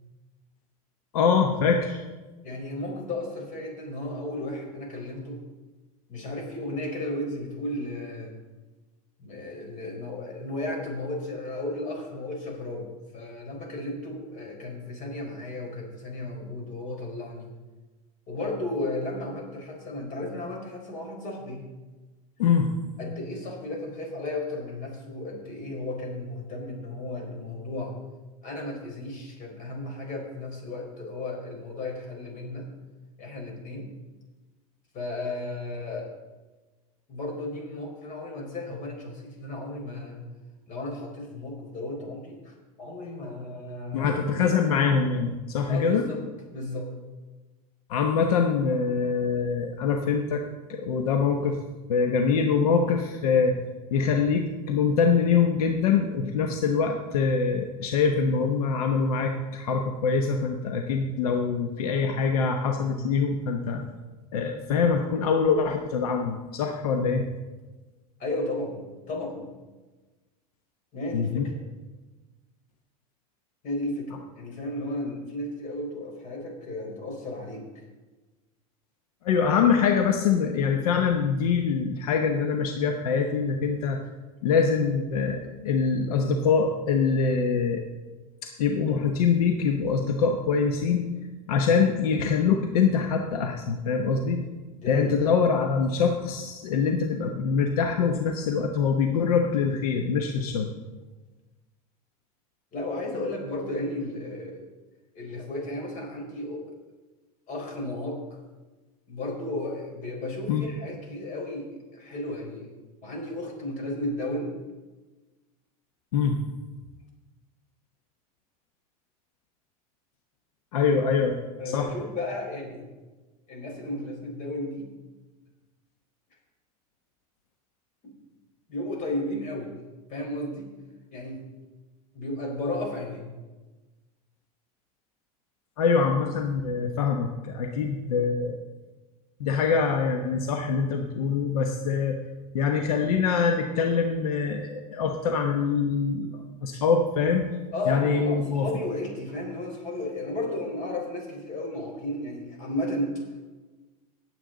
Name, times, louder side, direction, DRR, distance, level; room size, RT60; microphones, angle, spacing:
voice 1, 1.1-2.0 22.4-22.7 43.9-46.0 47.9-50.4 50.7-51.6 51.9-53.6 53.9-63.8 64.3-67.3 71.1-71.5 79.2-84.0 84.4-87.8 88.4-91.1 91.5-94.4 94.9-100.7 110.5-110.6 116.1-116.4 120.7-121.3 121.7-121.9 135.8-138.6 139.4-142.2 142.5-147.5 147.9-148.7, left 5 dB, 85° left, 4 dB, 1.0 m, -24 dB
voice 2, 2.4-5.4 6.1-8.4 9.2-17.5 18.3-21.7 23.0-27.9 28.4-32.7 33.2-33.9 34.9-36.1 37.1-40.3 40.7-44.9 45.7-46.2 46.5-46.9 68.2-69.5 70.9-71.6 73.6-77.7 94.8-95.2 102.7-104.6 105.1-106.7 107.5-108.2 109.1-112.7 113.0-114.5 121.6-122.9 123.5-124.9 128.0-128.1 128.7-129.7 130.1-130.7 131.1-131.4 132.1-133.4 147.7-153.4, left 1 dB, 45° left, 1 dB, 4.5 m, -34 dB
19.0 x 7.9 x 3.9 m, 1.2 s
supercardioid pair, 110°, 19 cm